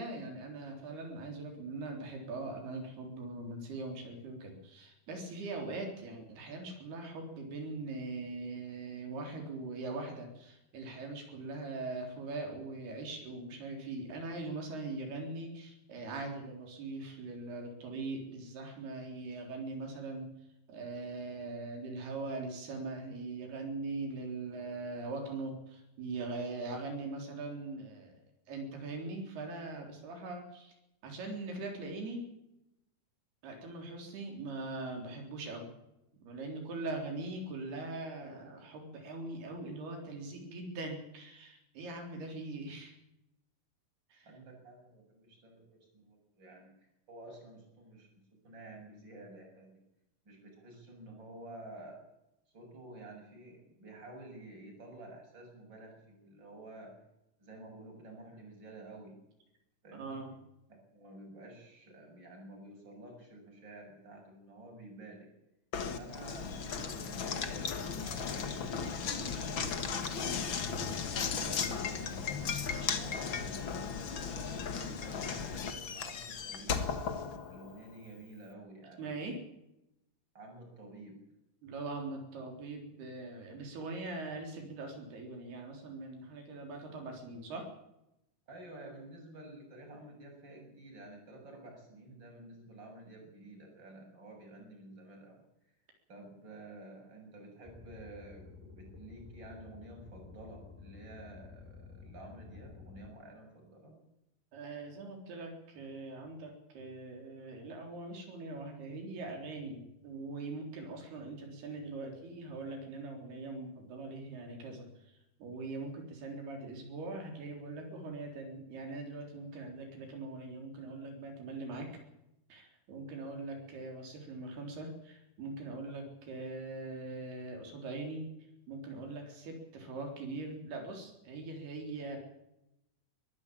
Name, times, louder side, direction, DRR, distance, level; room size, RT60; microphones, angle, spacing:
voice 1, 0.0-20.3 20.7-28.2 28.5-30.7 31.0-32.2 33.4-35.7 36.2-43.0 44.1-44.3 59.9-60.3 79.0-79.4 81.6-87.7 104.5-121.9 122.5-128.3 128.7-132.2, right 3 dB, 85° right, 2 dB, 5.8 m, -41 dB
voice 2, 44.2-45.6 46.0-46.7 47.1-48.1 48.4-49.8 50.2-52.0 52.5-56.9 57.4-59.1 59.8-60.2 60.7-65.3 65.8-77.0 77.5-79.2 80.3-81.2 88.5-95.7 96.1-104.0, right 2 dB, 25° right, 1 dB, 7.9 m, -51 dB
Knock, 65.7-77.9, left 6 dB, 50° left, 1.6 m, -36 dB
sound 1, 97.6-103.1, left 4 dB, 5° right, 3.2 m, -52 dB
22.5 x 13.5 x 8.7 m, 0.86 s
omnidirectional pair, 4.4 m